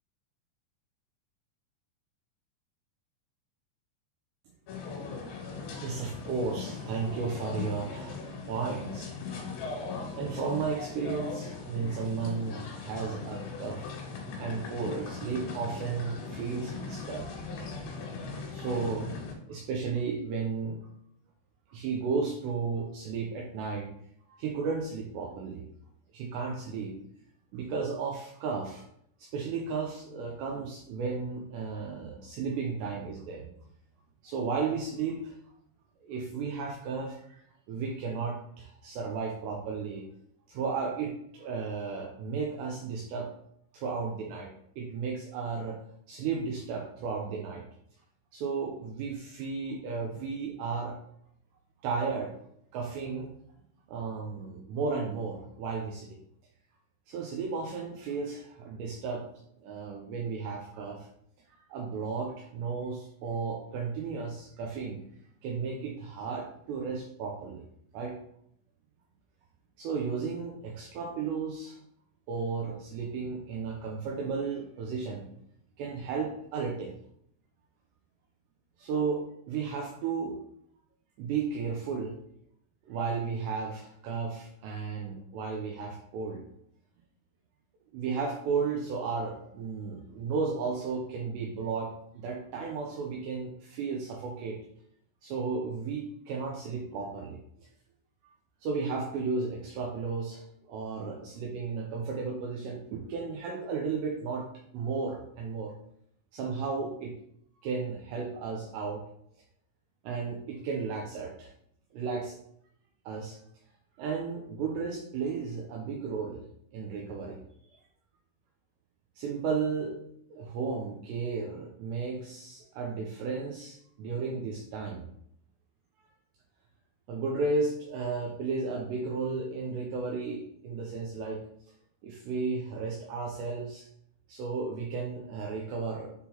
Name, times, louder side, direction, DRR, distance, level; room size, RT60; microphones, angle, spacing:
sound 1, 4.7-19.3, left 4 dB, 70° left, 3.1 m, -39 dB
voice 1, 5.8-9.1 10.1-13.9 14.4-17.3 17.7-17.8 18.5-19.2 19.5-20.8 21.7-23.9 24.3-25.7 26.1-26.9 27.5-28.8 29.2-33.5 34.2-35.4 36.0-40.1 40.5-43.3 43.7-45.8 46.1-47.6 48.3-51.0 51.8-52.3 52.7-53.3 53.9-56.2 57.1-59.2 59.6-61.1 61.5-65.0 65.4-67.6 67.9-68.2 69.8-71.8 72.3-75.3 75.8-76.9 78.8-80.4 81.2-82.2 82.9-86.4 87.9-94.6 95.2-97.7 98.6-104.5 104.7-105.7 106.3-107.1 107.6-109.0 110.0-111.5 111.9-112.4 113.1-113.4 114.0-116.4 116.7-117.4 119.2-120.0 120.3-125.0 126.0-126.1 127.1-131.4 132.0-133.9 134.3-136.2, right 5 dB, 80° right, 0 dB, 2.5 m, -34 dB
10.0 x 3.8 x 2.9 m, 0.71 s
omnidirectional pair, 5.6 m